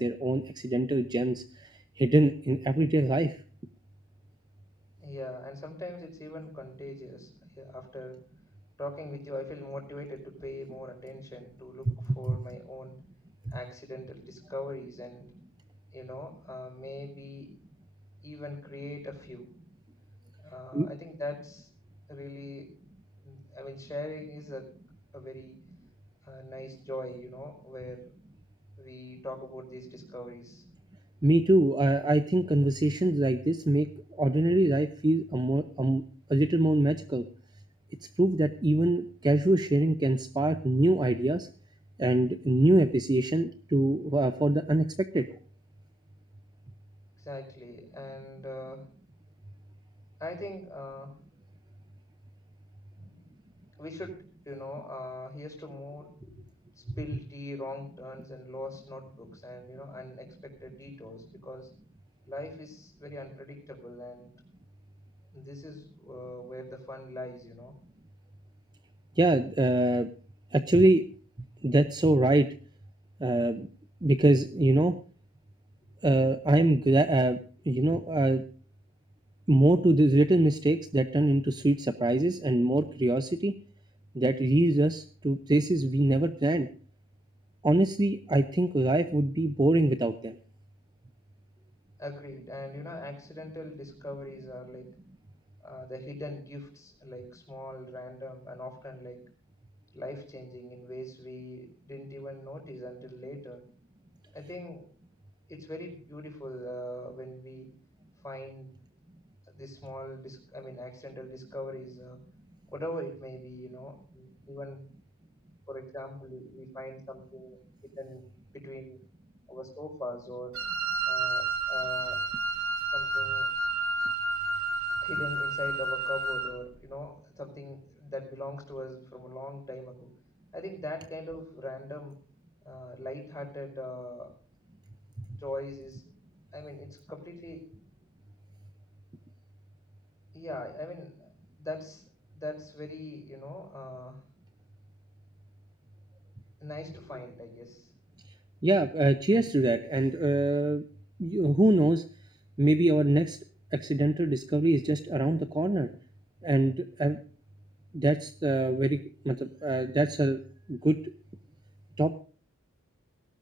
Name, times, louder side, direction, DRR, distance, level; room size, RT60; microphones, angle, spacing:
voice 1, 0.0-3.4 11.9-12.0 12.3-12.4 20.7-20.9 31.2-36.0 36.3-37.2 38.2-41.5 42.0-45.3 69.2-70.1 70.5-71.0 71.6-72.5 73.2-73.7 74.0-74.9 76.0-77.4 77.7-78.4 79.5-83.5 84.1-86.7 87.6-90.4 135.2-135.3 148.6-150.8 151.2-152.0 152.6-153.4 153.7-155.9 156.4-157.2 157.9-159.0 159.2-160.4 160.7-161.0 162.0-162.1, right 1 dB, 20° right, 10 dB, 0.6 m, -24 dB
voice 2, 5.0-7.3 7.5-8.2 8.8-13.0 13.5-15.3 15.9-17.5 18.2-19.5 20.4-21.7 22.1-22.7 23.2-24.7 25.1-25.6 26.2-28.1 28.8-30.6 47.2-48.9 50.2-51.2 52.9-53.4 53.8-56.4 56.8-61.7 62.2-64.3 65.3-67.8 92.0-94.9 95.6-99.2 99.9-103.6 104.3-104.8 105.5-107.7 108.2-108.7 109.5-112.2 112.7-114.8 115.7-117.6 118.0-118.2 118.5-119.0 119.5-120.5 121.1-122.2 122.9-123.5 125.0-130.1 130.5-132.2 132.6-134.3 135.3-136.0 136.5-137.7 140.3-141.3 141.6-142.0 142.3-144.2 146.6-147.9, left 1 dB, 15° left, 2 dB, 4.9 m, -41 dB
Wind instrument woodwind instrument, 120.5-126.6, right 2 dB, 80° right, 2.7 m, -30 dB
19.0 x 17.5 x 2.6 m, 0.40 s
head